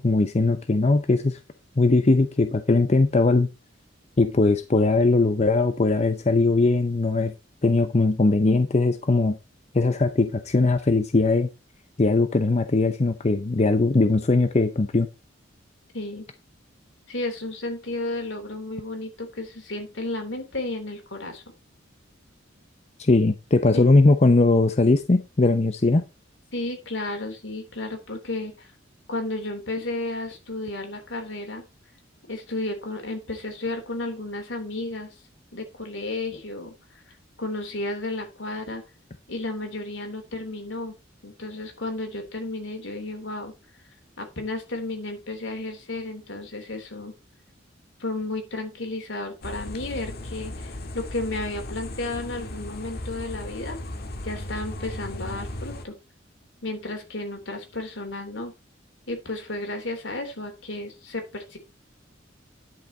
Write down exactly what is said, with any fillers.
como diciendo que no, que eso es muy difícil, que para qué lo intentaba y pues puede haberlo logrado, puede haber salido bien, no haber tenido como inconvenientes, es como esa satisfacción, esa felicidad de, de algo que no es material, sino que de algo, de un sueño que cumplió. Sí, sí, es un sentido de logro muy bonito que se siente en la mente y en el corazón. Sí, ¿te pasó lo Sí, mismo cuando saliste de la universidad? sí, claro, sí, claro, porque cuando yo empecé a estudiar la carrera, estudié con, empecé a estudiar con algunas amigas de colegio, conocidas de la cuadra, y la mayoría no terminó. Entonces cuando yo terminé, yo dije, wow, apenas terminé, empecé a ejercer, entonces eso fue muy tranquilizador para mí ver que lo que me había planteado en algún momento de la vida ya estaba empezando a dar fruto, mientras que en otras personas no. Y pues fue gracias a eso, a que se,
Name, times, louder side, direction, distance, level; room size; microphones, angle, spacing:
voice 1, 0.0-1.4 1.8-3.5 4.2-7.3 7.6-9.4 9.7-11.5 12.0-15.1 23.0-26.0, left 3 dB, 35° left, 0.6 m, -20 dB
voice 2, 15.9-16.3 17.1-21.4 23.7-23.9 26.5-28.7 29.1-31.6 32.3-35.1 35.5-37.0 37.4-38.8 39.3-41.0 41.2-43.5 44.2-47.1 48.0-53.8 54.2-56.0 56.6-58.5 59.1-61.6, left 2 dB, 70° left, 3.3 m, -33 dB
sound 1, 49.4-55.9, left 1 dB, 55° left, 1.7 m, -36 dB
10.5 x 6.4 x 4.3 m
head